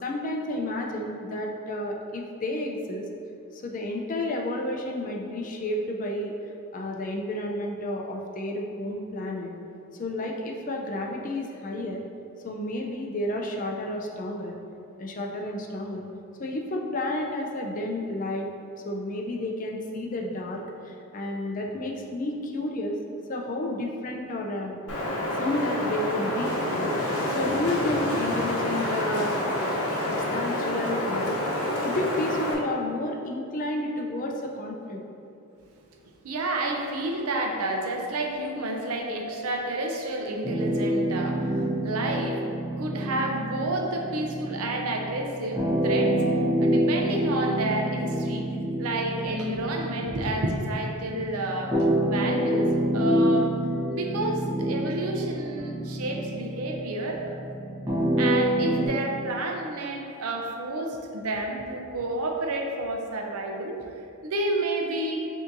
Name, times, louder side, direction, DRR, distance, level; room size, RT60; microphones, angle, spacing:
voice 1, 0.0-3.1 3.5-6.3 6.7-9.5 10.0-12.0 12.4-14.5 15.0-16.0 16.4-18.5 18.8-23.0 23.3-24.8 25.3-27.0 27.3-29.3 30.1-35.0, left 1 dB, 35° left, 0 dB, 0.4 m, -31 dB
Wind, 24.9-32.5, left 1 dB, 80° left, 0.8 m, -28 dB
voice 2, 36.2-42.4 42.8-53.6 53.9-57.4 58.2-63.9 64.2-65.3, right 2 dB, 75° right, 2 dB, 0.5 m, -30 dB
sound 1, 40.4-58.9, right 1 dB, 15° right, 1.0 m, -27 dB
6.9 x 2.8 x 2.6 m, 2.6 s
head